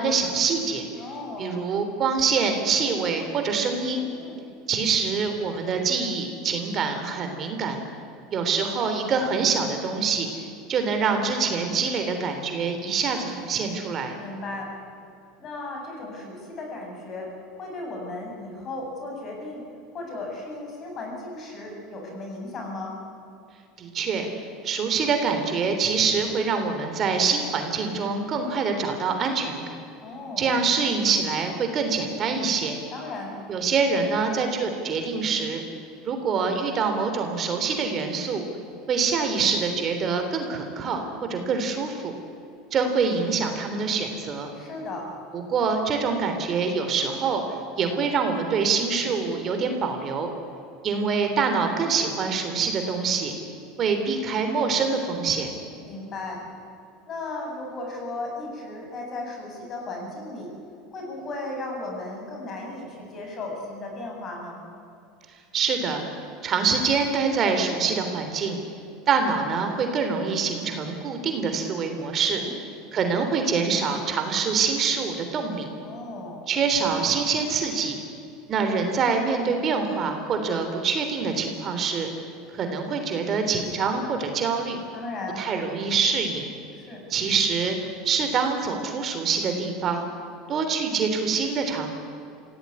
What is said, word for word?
的小细节，比如光线、气味或者声音。其实我们的记忆、情感很敏感，有时候一个很小的东西就能让之前积累的感觉一下子浮现出来。明白。那这种熟悉的感觉会对我们以后做决定或者适应新环境时有什么影响吗？的确，熟悉的感觉其实会让我们在新环境中更快地找到安全感，这哦，样适应起来会更简单一些。当然，有些人呢，在做决定时，如果遇到某种熟悉的元素，会下意识地觉得更可靠或者更舒服，这会影响他们的选择。是的，不过，这种感觉有时候也会让我们对新事物有点保留，因为大脑更喜欢熟悉的东西，会避开陌生的风险。明白。那如果说一直待在熟悉的环境里，会不会让我们更难以去接受新的变化呢？是的，长时间待在熟悉的环境，大脑呢会更容易形成固定的思维模式，可能会减少尝试新事物的动力。哦，缺少新鲜刺激，那人在面对变化或者不确定的情况时，可能会觉得紧张或者焦虑，不当然太容易适应。是。其实，适当走出熟悉的地方，多去接触新的场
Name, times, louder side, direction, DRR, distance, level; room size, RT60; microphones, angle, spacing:
voice 1, 0.0-0.9 1.4-4.0 4.7-7.8 8.3-10.3 10.7-14.1 23.8-24.3 24.6-29.8 30.4-32.8 33.5-35.6 36.0-38.5 38.9-42.1 42.7-44.5 45.3-47.4 47.8-50.3 50.8-53.3 53.8-55.5 65.5-66.0 66.4-68.6 69.1-72.4 72.9-75.7 76.5-78.0 78.5-82.1 82.5-84.8 85.4-86.5 87.1-87.8 88.0-90.1 90.5-91.9, right 5 dB, 40° right, 5 dB, 3.4 m, -25 dB
voice 2, 1.0-1.7 4.2-4.4 14.2-14.7 15.4-19.6 19.9-23.0 30.0-30.7 32.9-33.4 44.5-45.1 55.8-56.4 57.1-60.5 60.9-64.6 72.3-72.6 75.8-76.5 84.9-85.5 86.7-87.1, left 2 dB, 35° left, 0 dB, 7.7 m, -36 dB
24.5 x 16.5 x 9.8 m, 2.6 s
supercardioid pair, 115°, 0 cm